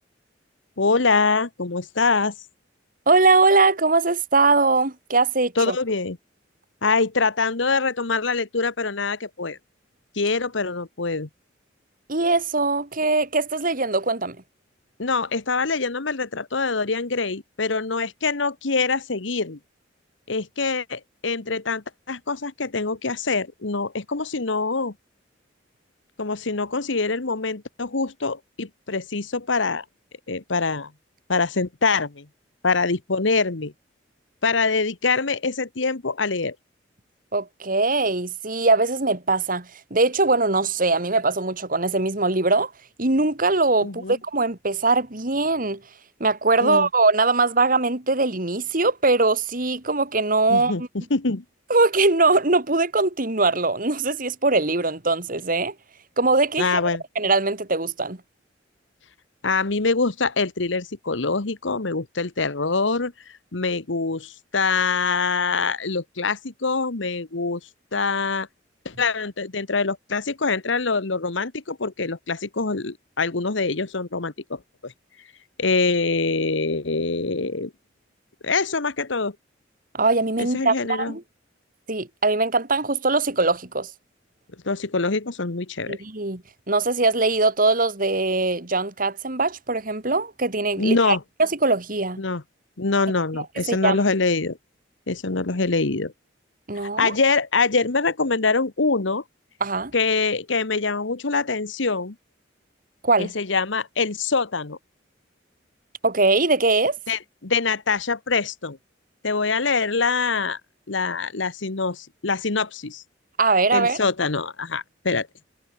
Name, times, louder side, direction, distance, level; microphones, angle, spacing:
voice 1, 0.8-2.3 5.6-6.2 6.8-9.6 10.1-11.3 15.0-19.6 20.3-24.9 26.2-29.8 30.3-30.9 31.3-32.3 32.6-33.7 34.4-36.5 43.8-44.2 46.6-46.9 50.5-50.8 51.1-51.4 56.6-57.0 59.4-63.1 63.5-67.6 67.9-68.5 68.8-74.9 75.6-77.7 78.4-79.3 80.4-81.2 84.6-86.0 90.8-91.2 92.2-92.4 92.8-94.6 95.1-96.1 96.7-99.2 99.9-102.1 103.2-104.8 107.1-108.8 109.2-110.6 110.9-113.0 113.7-115.3, left 4 dB, 75° left, 1.3 m, -24 dB
voice 2, 3.1-5.8 12.1-14.4 37.3-42.7 43.0-45.8 46.2-50.7 51.7-55.7 56.2-56.8 57.2-58.2 79.9-81.2 81.9-83.9 85.9-86.4 86.7-92.2 93.7-94.0 96.7-97.1 99.6-99.9 103.0-103.3 106.0-107.0 113.4-114.0, right 3 dB, 45° right, 2.4 m, -21 dB
head